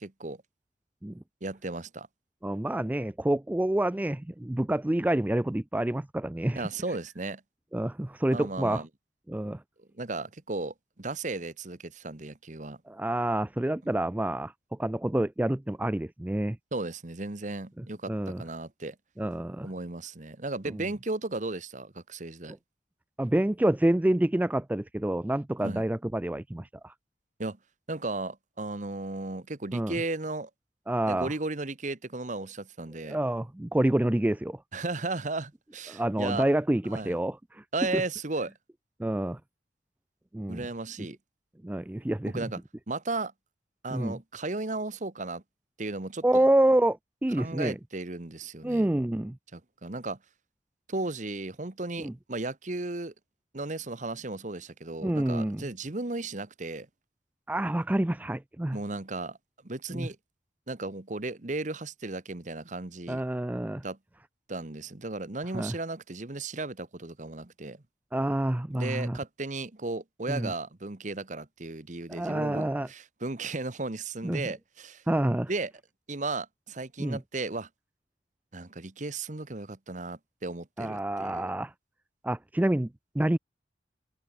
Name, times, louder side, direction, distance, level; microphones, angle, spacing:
voice 1, 0.0-0.4 1.4-2.1 6.5-7.4 8.3-8.9 10.0-12.8 16.7-18.9 19.6-22.6 25.6-25.8 27.4-27.6 27.9-30.5 31.1-33.2 34.7-36.5 36.9-37.2 37.7-38.5 40.5-41.2 42.2-42.6 42.9-43.3 43.8-45.4 45.8-46.2 47.4-48.9 49.5-50.2 50.9-53.1 53.5-56.9 58.7-59.4 59.6-60.2 60.7-63.2 63.8-64.0 64.5-67.8 68.7-75.0 75.5-75.7 76.1-77.7 78.5-81.5, right 2 dB, 40° right, 1.2 m, -35 dB
voice 2, 2.4-6.6 7.7-8.8 9.3-9.6 12.9-14.5 14.8-16.6 17.8-18.4 19.2-19.7 20.7-20.8 23.2-26.9 29.7-30.0 30.9-31.3 33.1-34.6 35.9-37.6 37.9-38.0 39.0-39.4 40.3-40.7 41.6-42.5 43.9-44.2 46.2-47.8 48.6-49.4 52.0-52.1 55.0-55.6 57.5-58.8 59.9-60.1 63.1-63.8 65.5-65.8 68.1-69.2 70.3-70.5 72.1-72.9 74.2-74.5 75.1-75.5 77.0-77.2 80.8-81.7 82.2-82.9 83.2-83.4, right 1 dB, 10° right, 0.3 m, -28 dB
head